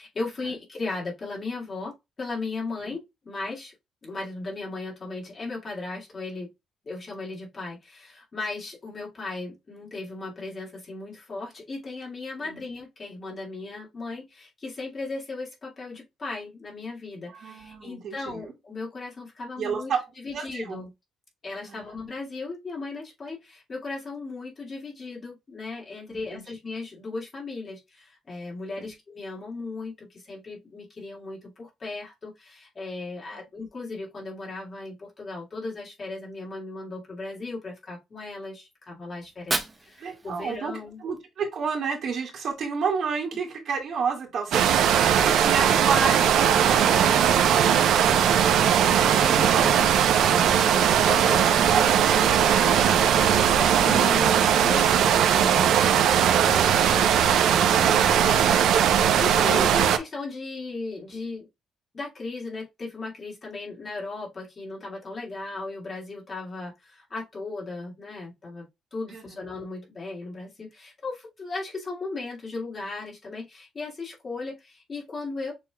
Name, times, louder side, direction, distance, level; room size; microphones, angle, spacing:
voice 1, 0.0-3.7 4.0-6.5 6.8-19.9 20.2-20.9 21.4-41.0 48.9-50.0 50.2-50.6 50.9-51.7 52.6-61.5 61.9-68.6 68.9-75.5, left 3 dB, 30° left, 2.0 m, -36 dB
voice 2, 17.3-18.5 19.6-20.0 20.3-20.8 21.7-21.9 26.1-26.4 28.8-28.9 33.3-33.4 40.0-40.7 41.0-49.8 51.4-53.0 69.1-69.4, right 5 dB, 60° right, 1.9 m, -31 dB
Fire, 39.2-41.2, right 2 dB, 20° right, 0.8 m, -34 dB
sound 1, 44.5-60.0, right 9 dB, 85° right, 0.6 m, -20 dB
6.6 x 3.4 x 2.2 m
cardioid pair, 135°, 0 cm